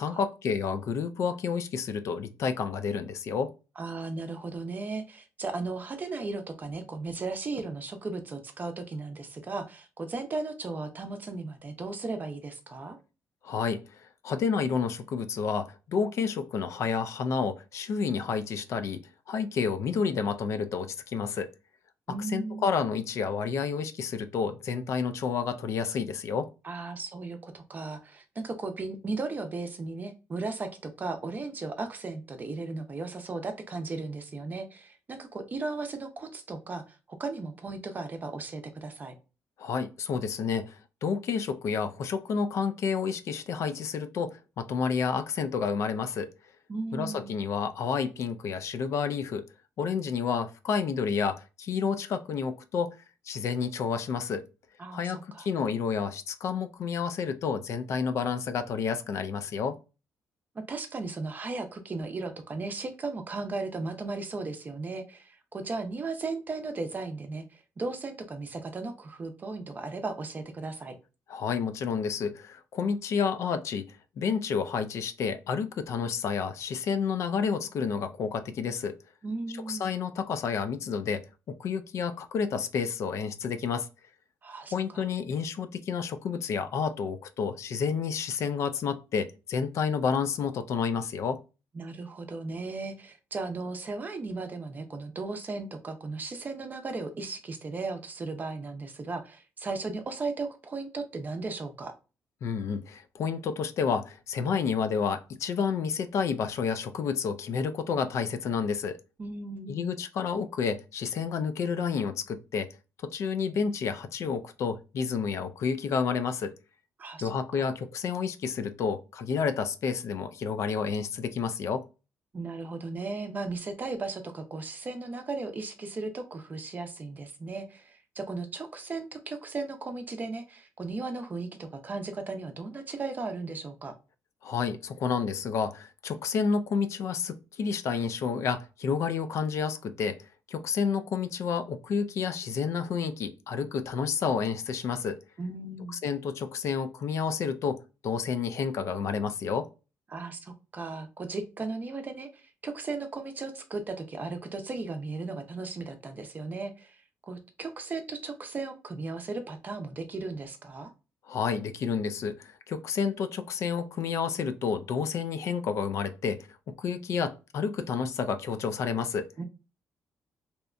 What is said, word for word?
三角形やグループ分けを意識すると立体感が出るんですよ。ああ、なるほどね。じゃあ、あの、派手な色とかね、こう珍しい色の植物を使うときなんですが、こう全体の調和を保つにまでどうすればいいですか？はい。派手な色の植物は同系色の葉や花を周囲に配置したり、背景を緑でまとめると落ち着きます。うーアクセントカん。ラーの位置や割合を意識すると全体の調和が取りやすいですよ。ああ、そういうことか。なんかこう、び緑をベースにね、紫とかオレンジをアクセントで入れるのが良さそうだって感じるんですよね。なんかこう、色合わせのコツとか、他にもポイントがあれば教えてください。はい、そうですね。同系色や補色の関係を意識して配置するとまとまりやアクセントが生まれます。うーん。紫には淡いピンクやシルバーリーフ、オレンジには深い緑や黄色を近くに置くと自然に調和します。ああ、葉やそうか。茎の色や質感も組み合わせると全体のバランスが取りやすくなりますよ。まあ、確かにその葉や茎の色とかね、疾患も考えるとまとまりそうですよね。こうじゃあ庭全体のデザインでね、動線とか見せ方の工夫ポイントがあれば教えてください。はい、もちろんです。小道やアーチ、ベンチを配置して歩く楽しさや視線の流れを作るのが効果的です。うー植ん。栽の高さや密度で奥行きや隠れたスペースを演出できます。ああ、ポイントそっか。に印象的な植物やアートを置くと自然に視線が集まって全体のバランスも整いますよ。なるほどね。じゃあ、あの、狭い庭ではね、この動線とか、この視線の流れを意識してレイアウトする場合なんですが、最初に押さえておくポイントって何でしょうか？うんうん。ポイントとしては、狭い庭では一番見せたい場所や植物を決めることが大切なんです。うーん。入り口から奥へ視線が抜けるラインを作って、途中にベンチや鉢を置くとリズムや奥行きが生まれます。ああ、余白やそうか。曲線を意識すると、限られたスペースでも広がりを演出できますよ。なるほどね。まあ、見せたい場所とか、こう、視線の流れを意識すると工夫しやすいんですね。じゃあ、この直線と曲線の小道でね、こう庭の雰囲気とか感じ方にはどんな違いがあるんでしょうか？はい、そこなんですが、直線の小道はすっきりした印象や広がりを感じやすくて、曲線の小道は奥行きや自然な雰囲気、歩く楽しさを演出します。うー曲ん。線と直線を組み合わせると、動線に変化が生まれますよ。ああ、そっか。こう実家の庭でね、曲線の小道を作った時、歩くと次が見えるのが楽しみだったんですよね。こう曲線と直線を組み合わせるパターンもできるんですか？はい、できるんです。曲線と直線を組み合わせると動線に変化が生まれて、奥行きや歩く楽しさが強調されます。うん。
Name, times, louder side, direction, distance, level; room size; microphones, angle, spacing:
voice 1, 0.0-3.5 13.4-19.0 19.3-21.5 22.3-26.5 39.6-46.3 46.9-49.4 49.8-53.0 53.3-54.5 54.9-59.8 71.3-73.9 74.2-79.0 79.7-83.9 84.7-91.4 102.4-109.0 109.7-112.7 113.0-116.5 117.2-121.8 134.4-140.2 140.5-145.2 146.0-149.7 161.3-166.5 166.8-169.3, left 6 dB, 65° left, 0.3 m, -30 dB
voice 2, 3.8-13.0 22.1-22.6 26.6-39.1 46.7-47.3 54.8-55.5 60.5-71.0 79.2-79.9 84.4-85.0 91.7-101.9 109.2-109.9 117.0-117.2 117.6-117.7 122.3-133.9 145.4-146.0 150.1-160.9 169.4-169.5, right 3 dB, 35° right, 0.5 m, -36 dB
2.7 x 2.1 x 2.3 m
cardioid pair, 95°, 5 cm